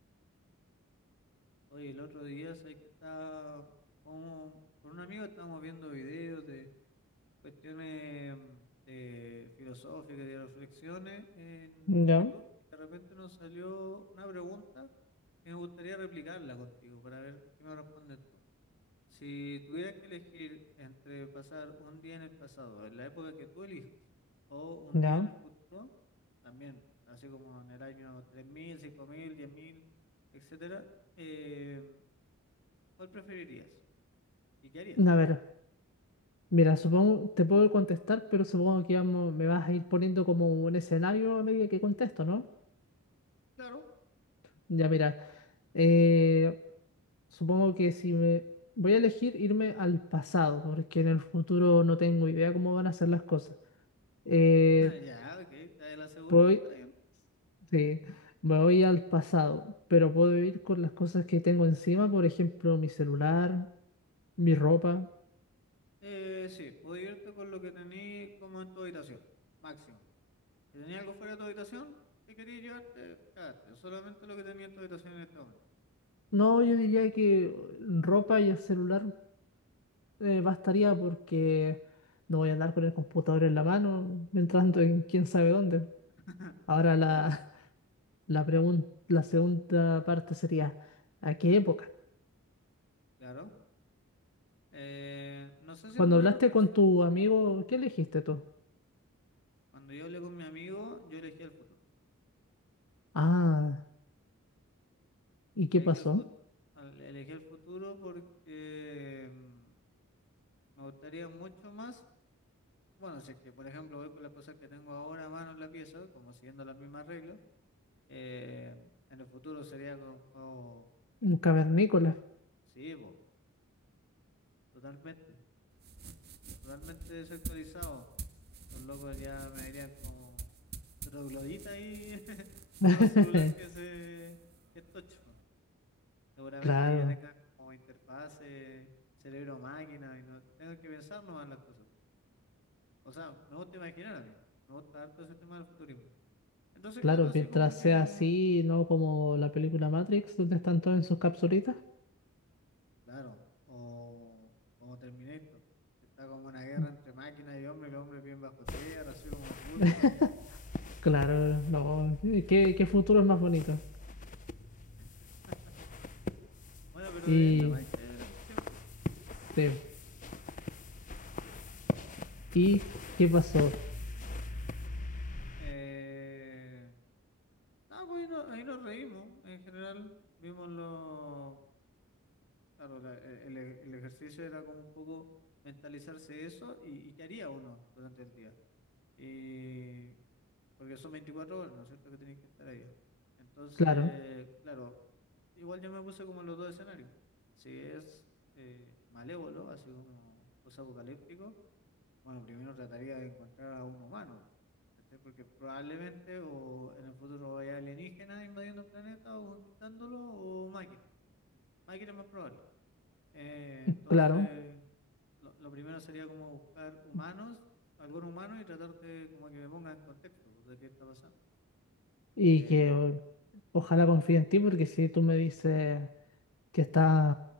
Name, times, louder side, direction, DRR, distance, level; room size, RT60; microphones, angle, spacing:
voice 1, 1.7-3.8 4.0-6.7 7.4-12.4 12.7-14.9 15.4-18.4 19.1-23.8 24.5-25.3 25.7-25.9 26.4-26.8 27.1-29.8 30.3-30.8 31.2-32.0 33.0-33.7 34.6-35.0 43.6-43.8 54.8-56.9 66.0-69.2 69.6-70.0 70.7-71.9 72.3-75.6 86.3-86.5 87.1-87.3 93.2-93.6 94.7-96.4 96.7-97.0 99.7-101.8 105.7-106.2 106.7-109.7 110.8-112.0 113.0-117.4 118.1-120.9 122.7-123.1 124.7-125.4 126.6-128.1 128.7-130.6 131.0-132.5 132.9-134.4 134.9-135.4 136.4-137.3 137.6-138.9 139.2-141.8 143.0-144.4 144.7-146.1 146.7-148.3 153.1-153.4 153.7-154.5 154.8-155.6 156.2-160.2 165.0-165.1 165.5-165.6 166.9-168.8 175.6-177.0 177.9-180.1 180.4-181.6 182.8-185.2 185.6-188.5 189.2-190.2 190.8-192.9 193.4-194.9 195.6-197.1 197.6-198.2 198.5-201.5 202.2-204.4 205.1-211.0 211.9-212.6 213.3-214.8 215.4-217.6 218.0-220.2 220.4-221.3 222.5-223.0, left 2 dB, 55° left, 8 dB, 3.3 m, -46 dB
voice 2, 11.9-12.3 19.7-19.8 24.9-25.3 35.0-35.4 36.5-42.5 44.7-45.3 45.7-46.5 47.4-48.4 48.8-53.5 54.3-54.9 56.3-56.6 57.7-63.7 64.4-65.1 76.3-79.1 80.2-81.8 82.3-85.9 86.7-87.4 88.3-88.8 89.1-90.7 91.2-91.9 96.0-98.4 103.1-103.8 105.6-106.2 121.2-122.2 132.8-133.5 136.6-137.1 147.0-151.8 156.8-156.9 159.8-160.3 161.0-163.8 167.3-167.8 169.6-169.8 172.5-172.8 173.2-173.7 193.8-194.1 214.1-214.5 222.4-223.2 223.7-226.1 226.7-227.3, left 3 dB, 85° left, 12 dB, 1.1 m, -26 dB
sound 1, 125.7-135.4, right 3 dB, 50° right, 2.1 m, -48 dB
sound 2, 158.7-175.7, left 2 dB, 35° left, 1.0 m, -42 dB
30.0 x 25.5 x 6.9 m, 0.71 s
head